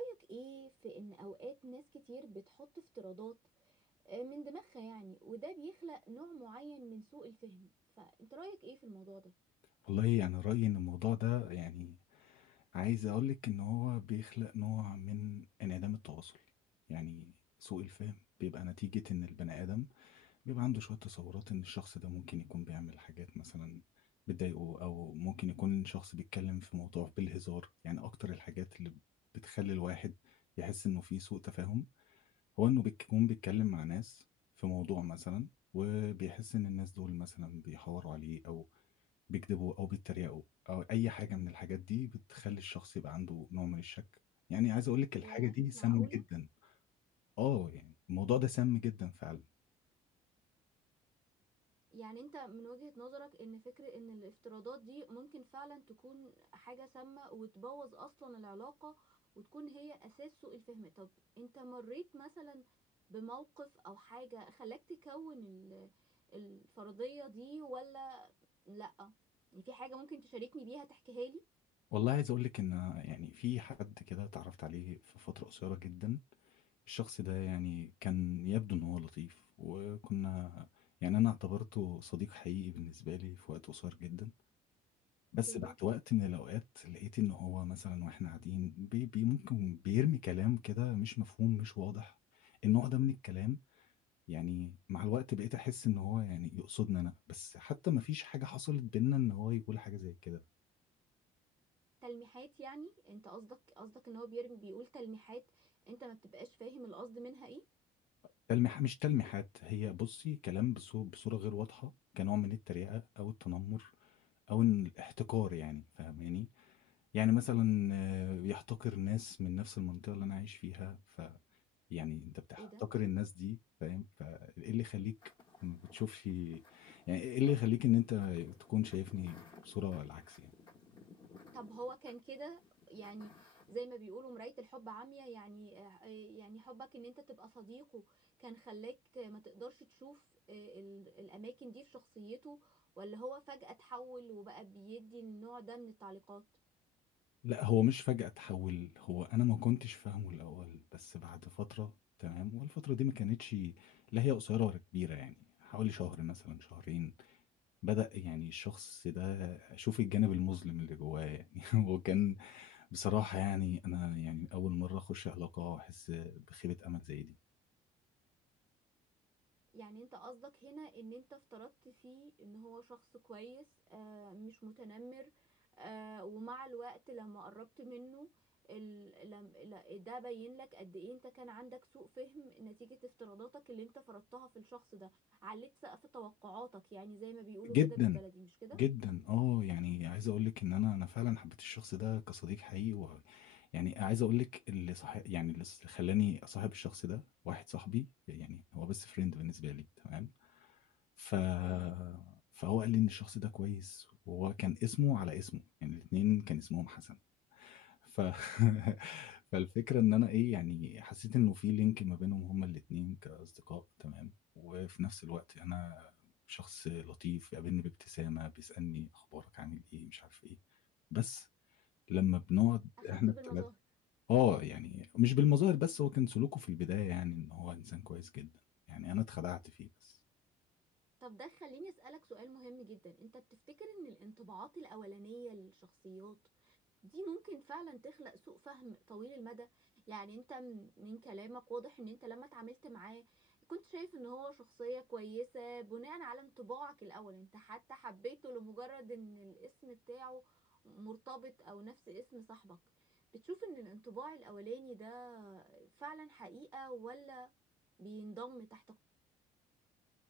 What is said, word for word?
رأيك ايه في ان اوقات ناس كتير بتحط افتراضات آه، من دماغها يعني، وده بيخلق نوع معين من سوء الفهم؟ فانت رأيك ايه في الموضوع ده؟ والله أنا رأيي إن الموضوع ده يعني عايز أقولك إن هو بيخلق نوع من انعدام التواصل. يعني سوء الفهم بيبقى نتيجة إن البني آدم بيبقى عنده شوية تصورات إن الشخص ده ممكن يكون بيعمل حاجات مثلا بتضايقه، أو ممكن يكون شخص بيتكلم في موضوع بالهزار. يعني أكتر الحاجات اللي بتخلي الواحد يحس إنه في سوء تفاهم هو إنه بيكون بيتكلم مع ناس في موضوع مثلا، وبيحس إن الناس دول مثلا بيحوروا عليه أو بيكذبوا او بيتريقوا او اي حاجه من الحاجات دي بتخلي الشخص يبقى عنده نوع من الشك. يعني عايز اقول لك الحاجه ياه، دي سام معقولة؟ جدا. اه يعني الموضوع ده سام جدا فعلا. يعني انت من وجهة نظرك ان فكرة ان الافتراضات دي ممكن فعلا تكون حاجة سامة وتبوظ اصلا العلاقة، وتكون هي اساس سوء الفهم. طب انت مريت مثلا بموقف او حاجة خلاك تكون ال- الفرضية دي، ولا لا؟ يعني في حاجة ممكن تشاركني بيها تحكيها لي؟ والله عايز اقول لك ان يعني في حد كده اتعرفت عليه في فتره قصيره جدا. الشخص ده يعني كان يبدو ان هو لطيف، وكنا يعني انا اعتبرته صديق حقيقي بالنسبه لي في وقت قصير جدا. بس جميل. بعد وقت من الأوقات لقيت إن هو مثلا وإحنا قاعدين بي بي ممكن بيرمي كلام كده مش مفهوم مش واضح. النوع ده من الكلام يعني مع الوقت بقيت أحس إن هو يعني يقصدني أنا، بس حتى مفيش حاجة حصلت بينا إن هو يقول حاجة زي كده. تلميحات يعني؟ انت قصدك قصدك ان هو بيرمي بيقول تلميحات، انت ما بتبقاش فاهم القصد منها ايه؟ تلميح مش تلميحات، هي بصي كلام بصو- بصورة غير واضحة كنوع من التريقة أو التنمر أو إن الاحتقار، يعني فاهماني؟ يعني مثلا آه، يحتقر ناس من نفس المنطقة اللي أنا عايش فيها. ف يعني أنت ايه ده؟ بتحتقر الناس دي، فاهم؟ فإيه اللي يخليك ما بتشوفش؟ يعني إيه اللي يخليك إن أنت تكون شايفني بصورة العكس يعني؟ طب هو كان كده يعني، زي ما بيقولوا مراية الحب عمياء يعني، آه، يعني حبك ان انت تبقى صديقه كان خلاك ما تقدرش تشوف آه، ال- الاماكن دي في شخصيته، ولا هو فجأة اتحول وبقى بيدي النوع ده من التعليقات؟ لا هو مش فجأة اتحول، هو أنا ما كنتش فاهمه الأول بس بعد فترة. تمام، والفترة دي ما كانتش لا هي قصيرة ولا كبيرة، يعني حوالي شهر مثلا شهرين. بدأ يعني الشخص ده أشوف الجانب المظلم اللي جواه يعني هو كان بصراحة يعني أنا يعني أول مرة أخش علاقة وأحس بخيبة أمل زي دي. يعني انت قصدك هنا ان انت افترضت فيه ان هو شخص كويس، آه، مش متنمر، آه، ومع الوقت لما قربت منه ال- لم- لا- ده بين لك قد ايه انت كان عندك سوء فهم نتيجة افتراضاتك اللي انت فرضتها في الشخص ده. عليت سقف توقعاتك يعني، زي ما بيقولوا كده جدا بالبلدي، مش كده؟ جدا اه يعني عايز اقول لك ان انا انا فعلا حبيت الشخص ده كصديق حقيقي و... يعني عايز اقول لك اللي صح يعني اللي خلاني اصاحب الشخص ده واحد صاحبي، يعني هو بس فريند بالنسبه لي. تمام. ف فهو قال لي ان الشخص ده كويس، وهو كان اسمه على اسمه، يعني الاثنين كان اسمهم حسن. ف فالفكرة ان انا ايه يعني حسيت انه في لينك ما بينهم هما الاتنين كاصدقاء. تمام، وفي نفس الوقت انا شخص لطيف يقابلني بابتسامة بيسألني اخبارك عامل ايه مش عارف ايه. بس لما بنقعد اخدت احنا التلاتة. بالمظاهر. اه يعني مش بالمظاهر بس، هو كان سلوكه في البداية يعني ان هو انسان كويس جدا، يعني انا اتخدعت فيه بس. طب ده خليني اسألك سؤال مهم جدا. انت بتفتكر ان الانطباعات الاولانية للشخصيات دي ممكن فعلا تخلق سوء فهم طويل المدى؟ يعني انت من من كلامك واضح ان انت لما اتعاملت معاه كنت شايف ان هو شخصية كويسة بناء على انطباعك الاول، انت حتى حبيته لمجرد ان الاسم بتاعه مرتبط او نفس اسم صاحبك. بتشوف ان الانطباع الاولاني ده فعلا حقيقة، ولا بينضم تحت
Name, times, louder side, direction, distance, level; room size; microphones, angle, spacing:
voice 1, 0.0-9.3 45.2-46.2 51.9-61.1 61.4-62.7 63.1-68.3 68.7-69.1 69.5-71.4 85.4-85.7 102.0-107.6 122.6-122.8 131.5-132.6 132.9-146.5 169.7-178.3 178.7-188.8 201.6-201.9 223.3-223.7 231.2-236.8 237.0-257.5 258.0-259.0, right 3 dB, 15° right, 0.5 m, -49 dB
voice 2, 9.8-16.4 16.9-17.3 17.6-23.8 24.3-29.0 29.4-31.9 32.6-34.2 34.6-35.5 35.7-38.6 39.3-44.0 44.5-46.7 47.4-49.4 71.9-76.2 76.9-80.7 81.0-84.3 85.3-93.9 94.3-100.4 108.5-114.2 114.5-116.8 117.1-121.4 121.9-125.1 125.6-130.5 147.4-151.9 152.2-155.3 155.6-157.4 157.8-167.3 187.6-188.2 188.7-200.8 201.2-207.2 207.6-216.1 216.5-220.6 221.1-221.5 222.1-223.6 224.3-228.5 228.9-230.2, left 13 dB, 75° left, 0.6 m, -36 dB
sound 1, 125.2-133.8, left 4 dB, 35° left, 0.9 m, -60 dB
2.9 x 2.3 x 4.1 m
cardioid pair, 170°, 14 cm